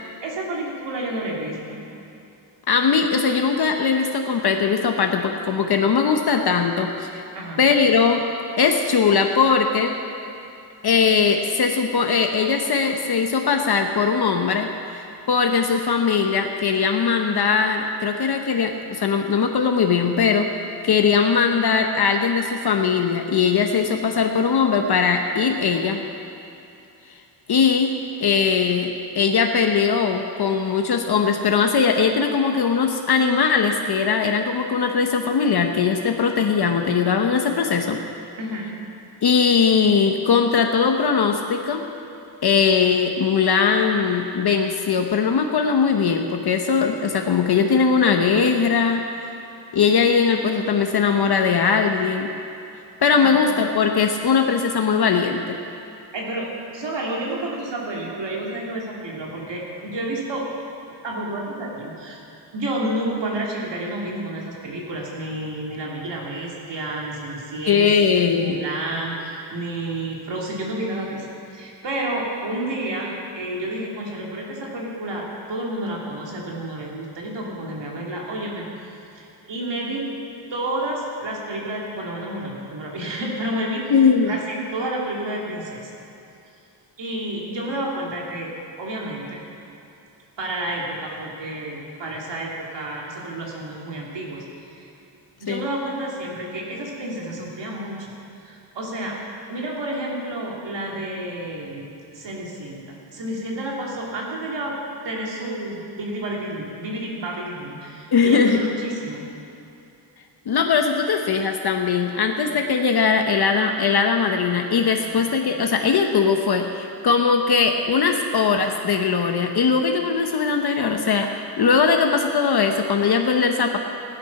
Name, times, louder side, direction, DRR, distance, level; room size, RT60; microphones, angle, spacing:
voice 1, 0.2-1.8 7.3-7.6 38.4-38.7 53.1-53.3 56.1-60.4 61.0-62.2 62.5-67.9 68.2-78.7 79.1-80.1 80.5-83.9 84.3-85.9 87.0-88.5 88.8-89.4 90.4-94.9 95.4-99.2 99.5-104.8 105.0-109.3 115.0-115.3, right 1 dB, 75° right, -3 dB, 2.7 m, -30 dB
voice 2, 2.7-7.2 7.6-8.2 8.6-10.0 10.8-26.0 27.5-27.9 28.2-38.0 39.2-41.9 42.4-49.0 49.7-52.3 53.0-55.6 67.7-68.6 83.9-84.3 95.5-95.6 108.1-108.6 110.5-123.8, left 5 dB, 60° left, 4 dB, 0.9 m, -20 dB
15.5 x 11.5 x 5.8 m, 2.7 s
wide cardioid pair, 135°, 44 cm